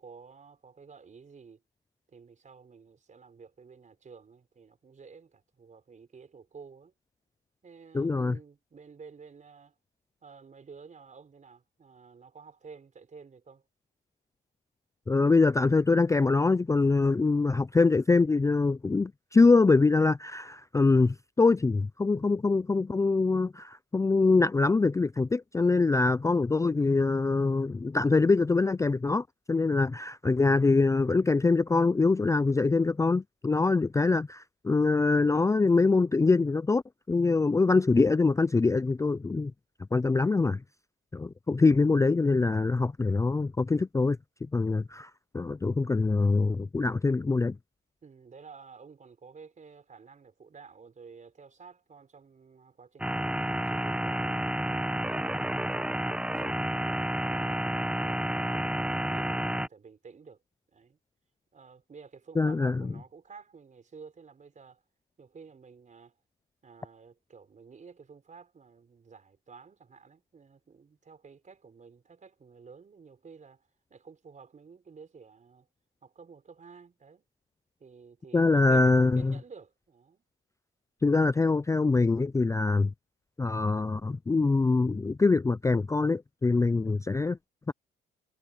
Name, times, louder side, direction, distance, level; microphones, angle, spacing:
voice 1, 0.0-1.6 2.1-6.9 7.6-9.7 10.2-13.6 48.0-54.4 55.1-60.4 60.7-61.0 61.5-64.8 65.2-66.2 66.6-75.7 76.0-77.3 77.8-80.2, right 5 dB, 40° right, 4.7 m, -51 dB
voice 2, 7.9-8.4 15.1-36.8 37.1-39.5 39.9-40.6 41.1-45.1 45.3-47.5 62.4-62.8 78.3-79.3 81.0-82.9 83.4-87.4 87.7-87.8, left 3 dB, 15° left, 0.5 m, -24 dB
sound 1, 53.0-59.7, right 1 dB, 5° right, 1.0 m, -30 dB
cardioid pair, 90°, 20 cm